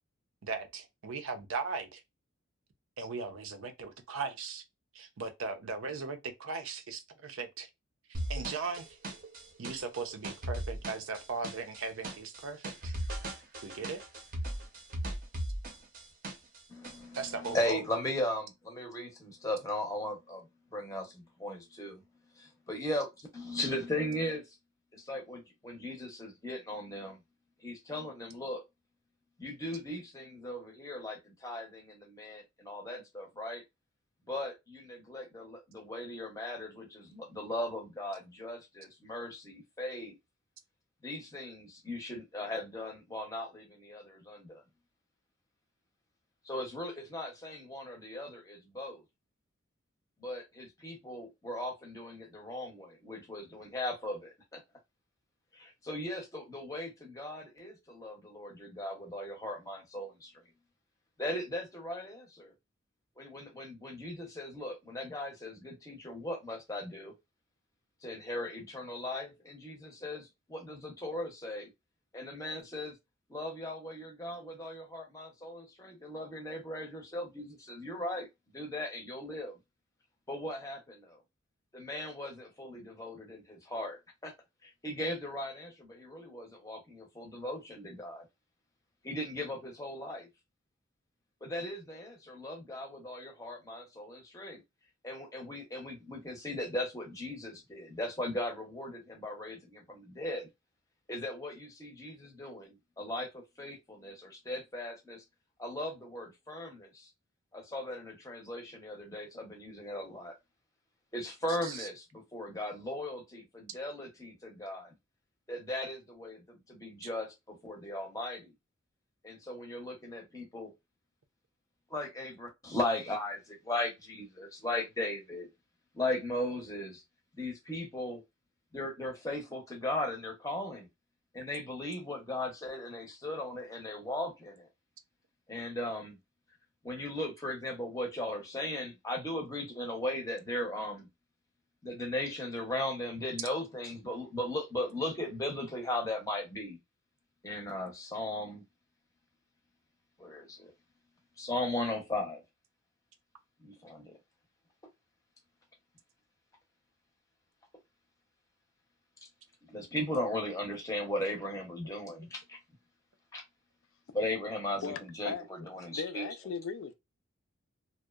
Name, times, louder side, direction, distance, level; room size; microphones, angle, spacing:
voice 1, 0.4-2.0 3.0-4.6 4.9-7.7 8.3-8.9 9.6-12.9 13.6-14.0 17.2-17.8 111.6-111.9, right 4 dB, 85° right, 0.5 m, -38 dB
sound 1, 8.1-16.6 16.8-17.7, right 1 dB, 40° right, 0.6 m, -38 dB
voice 2, 16.7-22.0 22.3-24.4 24.9-27.2 27.6-28.6 29.4-33.6 34.3-40.2 41.0-44.6 46.4-49.0 50.2-54.6 55.5-60.3 61.2-62.5 63.2-67.1 68.0-71.7 72.1-72.9 73.3-78.3 78.5-79.6 80.3-81.2 81.7-84.3 84.6-88.3 89.0-90.3 91.4-94.6 95.0-100.5 101.1-105.2 105.6-107.1 107.5-110.4 111.1-114.9 115.5-118.5 119.2-120.7 121.9-125.5 125.9-127.0 127.4-128.2 128.7-130.9 131.3-134.7 135.5-136.2 136.8-141.1 141.8-146.8 147.4-148.6 150.2-150.7 151.4-152.4 153.6-154.2 159.6-162.6 163.3-163.4 164.1-166.5, left 1 dB, 15° left, 0.6 m, -38 dB
voice 3, 164.8-165.4 165.9-166.9, left 5 dB, 85° left, 0.4 m, -37 dB
2.7 x 2.1 x 2.2 m
head